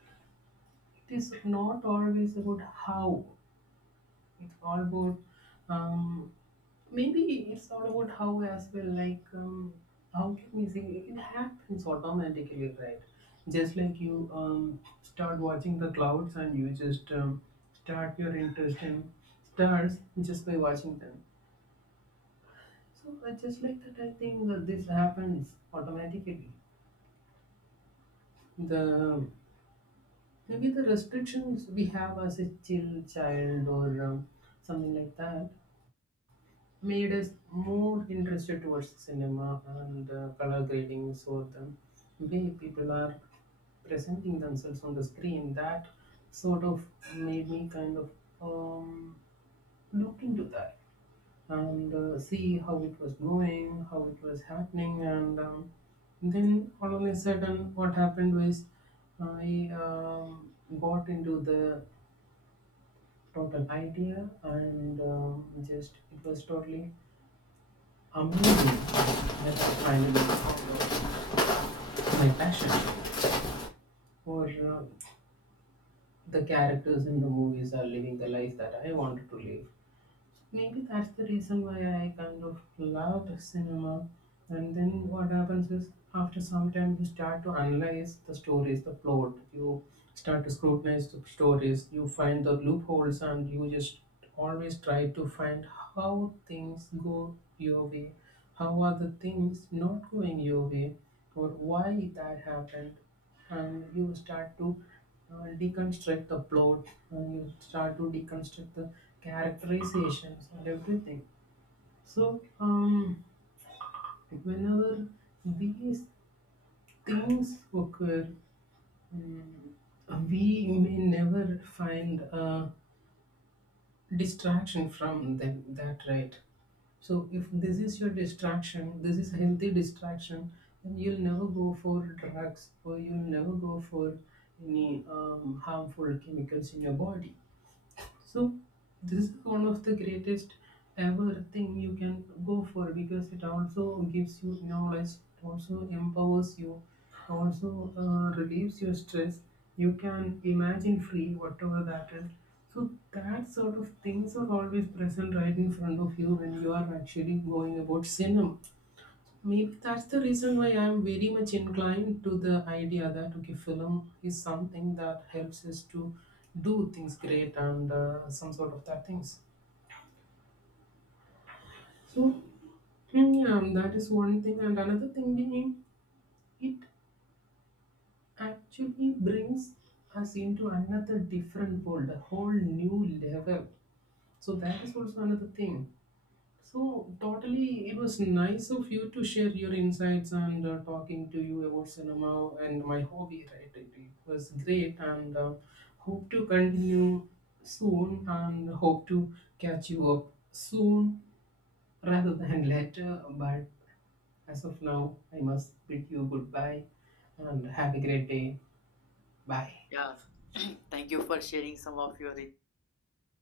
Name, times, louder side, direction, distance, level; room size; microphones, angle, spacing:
voice 1, 1.1-3.3 4.6-5.2 5.7-6.3 6.9-9.7 10.1-13.0 13.5-14.8 15.2-17.4 17.9-19.0 19.5-21.2 22.5-22.7 23.0-25.4 25.7-26.5 28.6-29.3 30.5-34.2 34.7-35.5 36.8-41.7 42.2-43.2 43.8-45.8 46.3-48.1 48.4-49.2 49.9-50.7 51.5-55.6 56.2-58.6 59.2-61.8 63.3-65.9 66.2-66.9 68.1-70.9 72.1-73.3 74.3-75.1 76.3-79.6 80.5-84.0 84.5-85.9 86.1-89.8 90.2-93.9 94.4-97.3 97.6-98.1 98.6-100.9 101.3-102.9 103.5-104.7 105.3-106.8 107.1-108.9 109.2-111.2 112.2-113.2 113.6-115.1 115.4-116.0 117.0-118.3 119.1-119.7 120.1-122.7 124.1-126.3 127.1-130.5 130.8-134.2 134.6-137.3 138.0-138.1 138.3-138.6 139.0-145.1 145.4-146.8 147.1-149.3 149.8-152.3 152.7-158.5 159.0-159.1 159.4-163.4 163.7-166.1 166.5-169.3 169.9-170.0 171.5-172.7 173.1-175.8 176.6-176.8 178.4-179.7 180.1-183.7 184.4-185.8 186.7-197.2 197.6-199.2 199.6-200.3 200.5-201.2 202.0-203.6 204.5-206.8 207.4-208.5 209.5-209.8, right 1 dB, 80° right, 1.8 m, -32 dB
Walk footsteps, 68.3-73.7, left 1 dB, 20° left, 0.8 m, -30 dB
voice 2, 210.5-212.5, left 5 dB, 80° left, 0.5 m, -35 dB
3.3 x 2.7 x 2.5 m
head